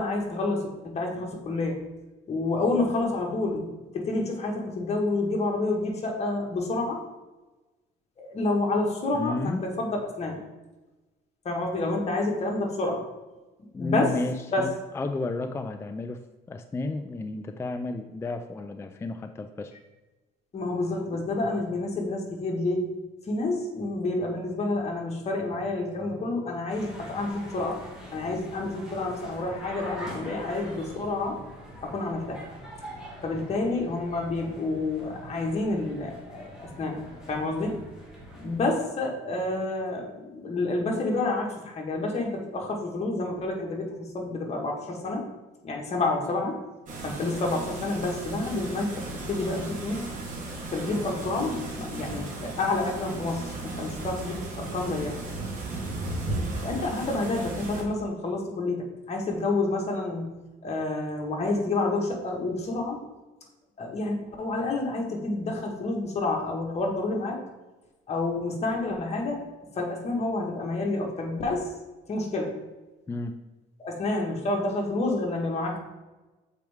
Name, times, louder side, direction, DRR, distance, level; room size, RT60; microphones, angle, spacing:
voice 1, 0.0-1.8 2.3-3.7 3.9-7.0 8.2-10.4 11.4-13.0 13.8-14.2 14.5-14.7 20.5-22.9 23.2-27.8 28.1-31.4 31.8-32.4 33.2-37.0 37.3-37.8 38.3-45.2 45.6-46.6 47.0-50.0 50.7-55.2 56.6-60.3 60.6-63.0 63.8-67.4 68.1-69.5 69.7-71.7 72.1-72.5 73.8-75.8, left 2 dB, 40° left, 1 dB, 1.6 m, -29 dB
voice 2, 9.1-9.6 13.7-16.2 16.5-19.7 73.1-73.4, left 2 dB, 15° left, 6 dB, 0.3 m, -32 dB
sound 1, 26.7-38.6, equal, 5° right, 2.0 m, -43 dB
sound 2, 46.9-57.8, right 2 dB, 50° right, 1.8 m, -35 dB
7.4 x 4.6 x 3.6 m, 1.1 s
cardioid pair, 110°, 17 cm